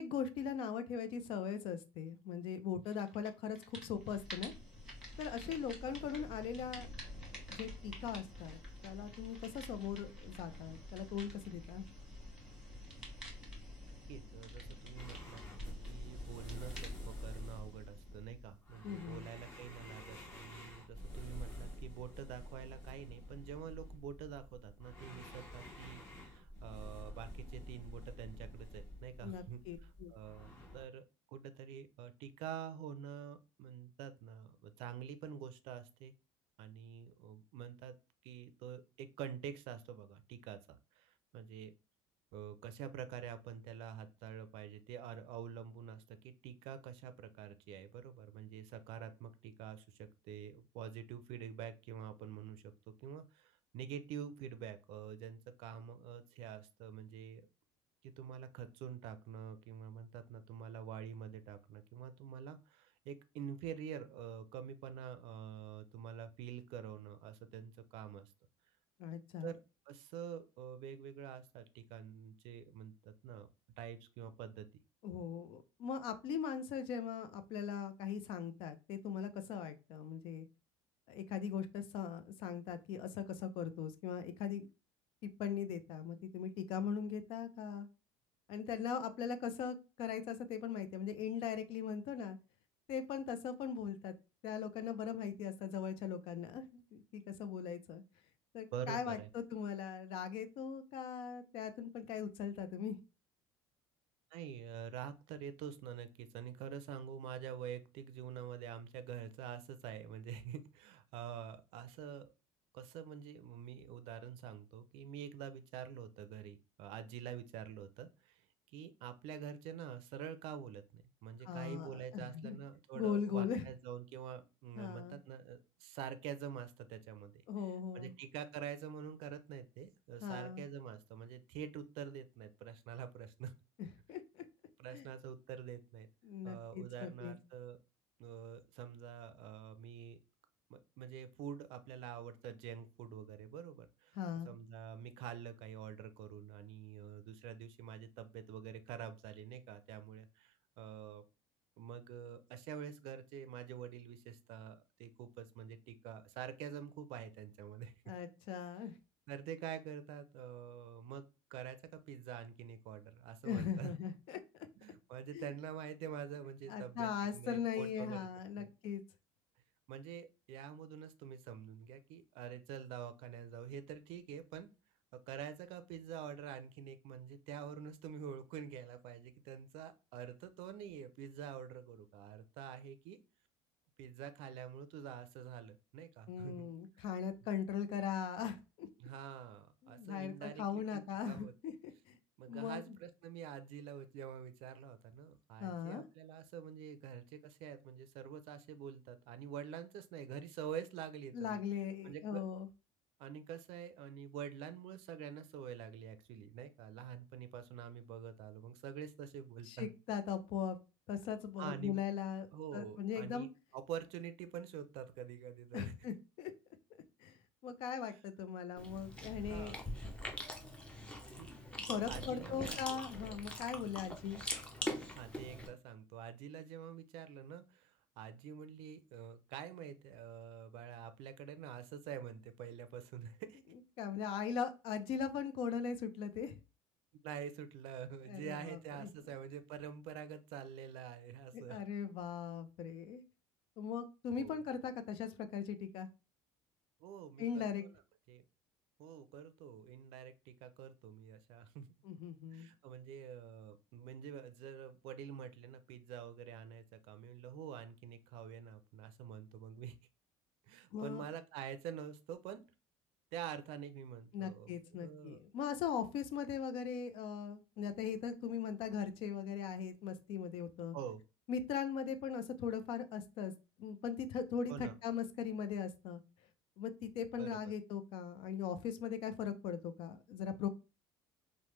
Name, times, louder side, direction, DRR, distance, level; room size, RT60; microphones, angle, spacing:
voice 1, 0.0-4.5 5.2-6.9 7.5-11.9 18.8-19.3 29.2-30.1 69.0-69.5 75.0-80.5 81.1-84.7 85.4-87.9 88.5-92.4 92.9-94.1 94.4-98.0 98.5-103.0 121.5-122.6 122.9-123.6 124.8-125.2 127.5-128.1 130.2-130.6 133.8-134.4 134.9-135.1 136.2-137.3 144.2-144.5 158.1-158.9 163.4-164.4 165.3-165.5 166.7-169.0 186.3-188.9 189.8-192.2 192.5-192.9 195.6-196.0 201.3-202.7 209.7-210.8 211.1-212.5 212.7-213.5 215.7-216.5 217.2-217.3 217.6-219.8 221.9-224.4 234.0-236.6 238.3-239.1 241.5-243.2 243.8-246.1 247.4-247.8 252.0-252.7 260.9-261.2 264.3-271.0 271.5-273.5 273.8-276.2 276.8-280.7, left 7 dB, 65° left, 11 dB, 0.4 m, -40 dB
sound 1, 2.9-3.3 3.6-18.6, left 1 dB, 5° right, 1.3 m, -50 dB
voice 2, 14.1-31.0 31.3-36.1 36.6-37.9 38.2-40.6 41.0-41.7 42.3-50.0 50.2-52.7 53.0-57.5 58.0-68.3 69.4-69.6 69.9-73.5 73.8-74.7 98.7-99.3 104.3-112.3 112.7-118.5 118.7-133.5 134.8-136.1 136.4-137.8 138.2-140.2 140.7-144.2 144.4-151.2 151.8-157.9 159.3-163.9 164.8-168.3 168.6-168.7 169.9-174.7 175.1-183.2 184.0-186.7 187.0-187.1 189.0-191.5 192.4-201.6 202.0-202.4 203.2-209.9 211.6-212.0 212.5-216.1 218.1-218.2 219.4-219.8 221.4-221.5 221.9-223.0 225.1-233.6 237.2-241.8 244.3-244.6 247.0-248.0 248.3-248.4 249.0-251.9 252.5-260.0 260.7-262.6 263.3-265.4 270.9-271.2 274.7-274.9 277.4-277.7, right 9 dB, 75° right, 12 dB, 0.4 m, -47 dB
sound 2, 15.0-30.8, left 1 dB, 35° left, 1.5 m, -49 dB
Chewing mastication, 218.8-225.7, left 1 dB, 10° left, 0.6 m, -43 dB
3.1 x 2.1 x 3.0 m, 0.30 s
supercardioid pair, 110°, 10 cm